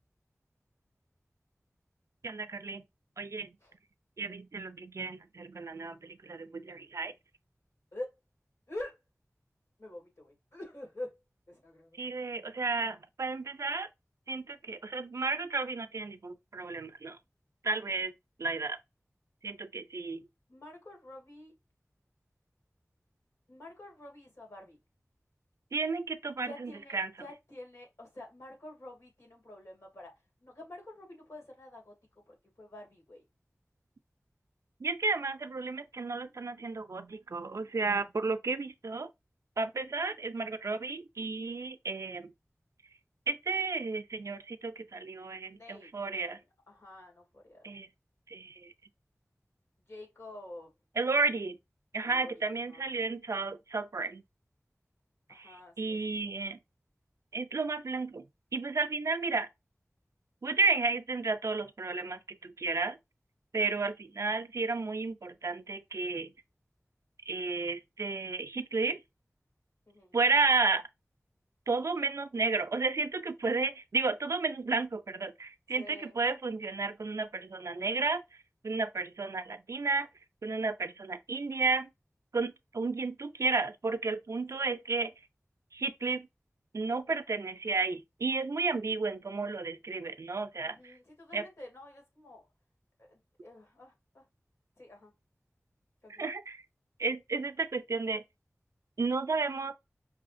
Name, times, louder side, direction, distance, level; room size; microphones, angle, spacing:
voice 1, 2.2-2.8 3.2-3.5 4.2-7.1 12.0-13.9 14.3-17.2 17.6-18.1 18.4-18.8 19.4-20.2 25.7-27.1 34.8-39.1 39.6-42.3 43.3-46.4 47.6-47.9 48.3-48.7 51.0-51.6 51.9-54.2 55.3-55.5 55.8-56.6 57.3-58.2 58.5-59.5 60.4-63.0 63.5-66.3 67.3-69.0 70.1-70.8 71.7-78.2 78.6-80.1 80.4-81.9 82.3-85.1 85.7-86.3 86.7-90.9 91.3-91.4 96.1-96.6 97.0-98.2 99.0-99.7, right 3 dB, 80° right, 0.4 m, -32 dB
voice 2, 8.7-9.0 9.8-11.2 11.5-12.2 20.5-21.5 23.5-24.8 26.4-30.1 30.4-32.0 32.3-33.2 45.5-47.7 49.9-50.7 52.0-52.9 55.3-56.3 69.9-70.2 75.8-76.2 84.5-84.8 90.6-92.4 93.0-94.3 94.8-95.1 96.0-96.3, left 1 dB, 70° left, 2.6 m, -47 dB
5.5 x 2.8 x 2.5 m
wide cardioid pair, 60°, 5 cm